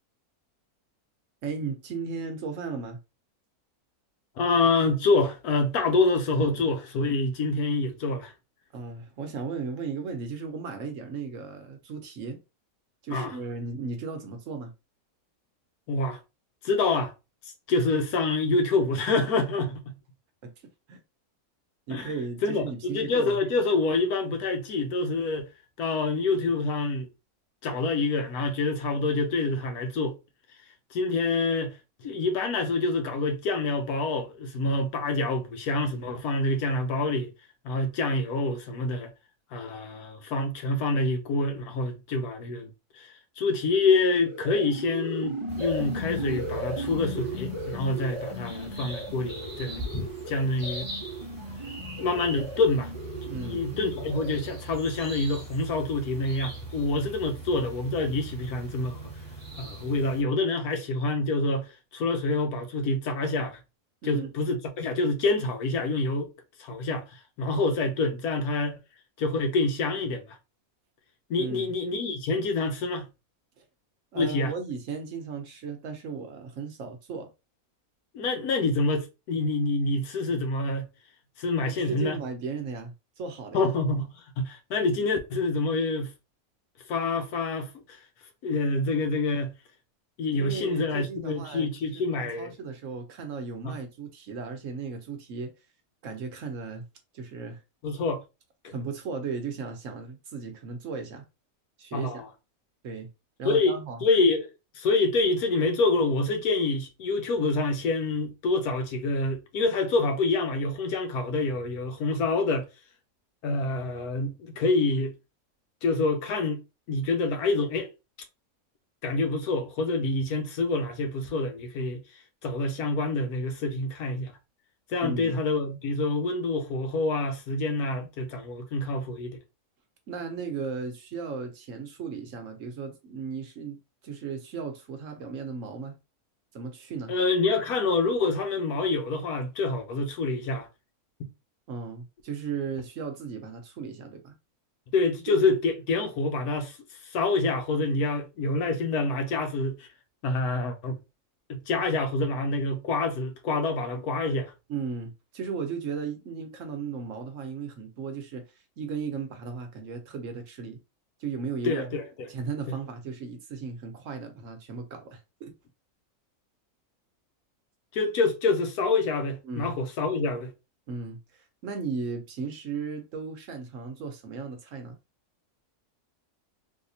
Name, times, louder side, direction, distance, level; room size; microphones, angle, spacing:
voice 1, 1.4-3.0 8.7-12.4 13.0-14.7 20.4-20.5 20.9-21.0 21.9-23.3 53.3-53.6 64.0-64.3 71.4-71.7 73.6-73.7 74.1-77.3 81.6-83.7 90.3-91.7 92.1-95.5 96.0-96.8 97.1-97.6 98.7-101.2 101.8-102.2 102.8-103.1 103.4-104.0 125.0-125.4 130.1-136.0 136.5-137.1 141.7-144.3 145.3-145.4 154.7-158.4 158.8-160.8 161.2-161.9 162.3-165.5 169.5-169.8 170.9-175.0, right 5 dB, 65° right, 1.0 m, -36 dB
voice 2, 4.4-8.3 13.1-13.4 15.9-16.2 16.6-17.1 17.7-20.0 21.9-22.1 22.4-25.5 25.8-27.1 27.6-30.2 30.9-37.3 37.6-39.1 39.5-42.7 42.9-49.8 50.3-50.9 52.0-52.9 53.2-59.1 59.6-63.6 64.0-66.3 66.6-68.8 69.2-70.4 71.3-73.1 74.1-74.5 78.1-80.9 81.4-82.2 83.5-86.1 86.9-88.0 88.4-89.5 90.2-92.5 93.6-93.8 97.8-98.2 98.6-98.7 101.9-102.3 103.4-112.7 113.4-115.1 115.8-116.6 116.9-117.9 119.0-122.0 122.4-124.4 124.9-129.4 137.1-140.7 144.9-146.8 147.0-149.9 150.2-151.0 151.5-154.5 161.6-162.3 162.7-162.8 167.9-170.5, left 3 dB, 80° left, 1.2 m, -27 dB
sound 1, 44.1-54.6, right 1 dB, 25° right, 0.6 m, -36 dB
Woodland Birds, 45.5-60.2, right 1 dB, 5° left, 1.3 m, -40 dB
3.5 x 2.8 x 2.6 m
omnidirectional pair, 1.6 m